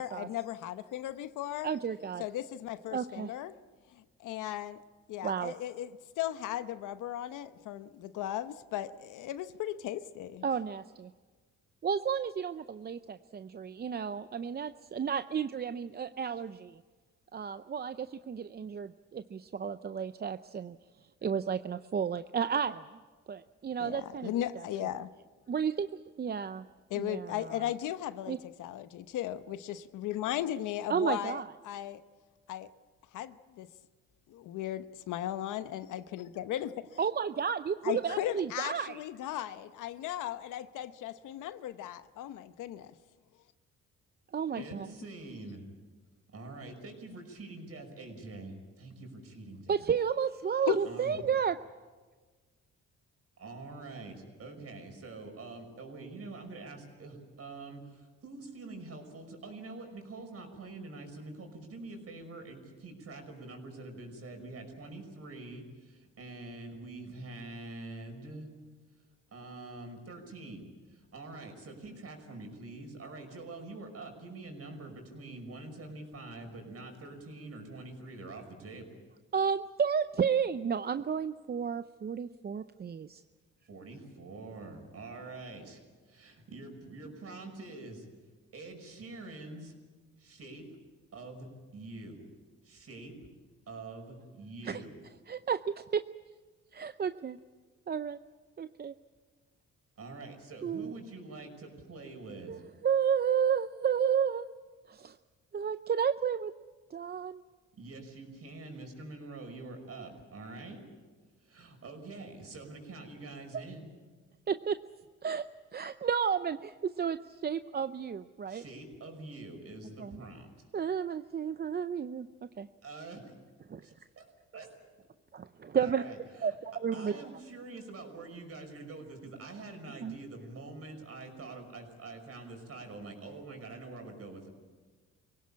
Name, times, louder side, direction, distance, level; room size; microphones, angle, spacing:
voice 1, 0.0-1.7 2.2-3.6 3.9-4.8 5.1-5.9 6.2-10.4 23.8-25.1 26.9-32.0 32.5-32.7 33.1-33.7 34.3-37.0 37.8-42.9 44.6-44.7 50.7-50.8, left 12 dB, 85° left, 1.0 m, -36 dB
voice 2, 1.6-2.2 2.9-3.3 5.2-5.5 10.4-11.1 11.8-16.8 17.3-20.8 21.2-22.8 23.3-24.6 25.5-25.9 26.2-26.6 27.0-27.7 28.3-28.4 30.9-31.4 37.0-39.0 44.3-44.9 49.7-51.6 79.3-83.2 94.6-94.8 95.3-96.0 96.7-97.4 97.9-98.2 98.6-98.9 100.6-100.9 102.5-104.5 104.9-105.2 105.5-106.5 106.9-107.4 113.5-113.6 114.5-114.8 115.2-115.5 115.7-118.6 120.0-120.2 120.7-122.3 122.6-122.7 123.7-123.8 125.3-126.0 126.4-127.1 130.0-130.2, right 7 dB, 35° right, 0.6 m, -32 dB
voice 3, 44.5-45.6 46.3-49.9 50.8-51.2 53.4-68.5 69.3-70.6 71.1-79.0 83.7-85.8 86.2-88.1 88.5-89.7 90.2-90.7 91.1-91.5 91.7-92.2 92.6-93.2 93.7-95.0 100.0-102.6 107.7-110.8 111.4-113.9 118.5-120.5 122.8-123.4 123.8-124.7 125.7-126.5 126.9-134.5, right 2 dB, 50° right, 5.7 m, -45 dB
25.0 x 17.5 x 8.6 m
cardioid pair, 90°, 30 cm